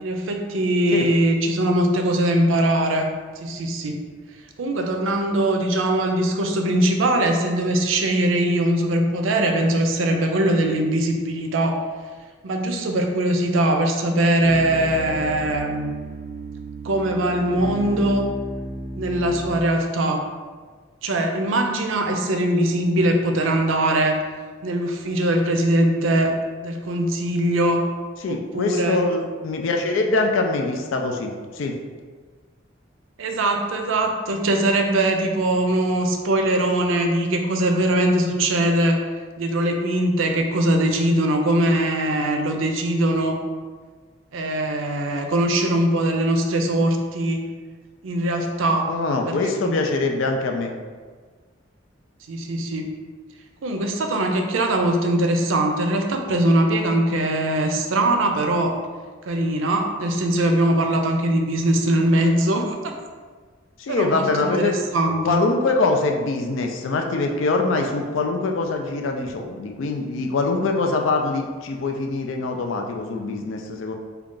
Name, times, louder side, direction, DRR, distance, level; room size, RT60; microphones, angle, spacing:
voice 1, 0.0-3.1 3.4-4.0 4.6-11.8 12.4-15.9 16.8-18.2 19.0-20.2 21.0-24.2 24.6-26.3 26.6-27.8 28.3-29.0 33.2-39.0 39.4-43.4 44.3-47.4 48.0-48.9 49.3-49.7 52.3-52.9 53.6-58.7 59.3-63.0 63.9-65.4, right 1 dB, 85° right, 4 dB, 0.5 m, -21 dB
sound 1, 14.4-19.6, right 1 dB, 20° right, 0.4 m, -34 dB
voice 2, 28.2-31.7 48.9-50.7 63.8-64.8 65.2-73.9, left 3 dB, 75° left, 3 dB, 0.4 m, -23 dB
3.6 x 2.3 x 3.7 m, 1.5 s
head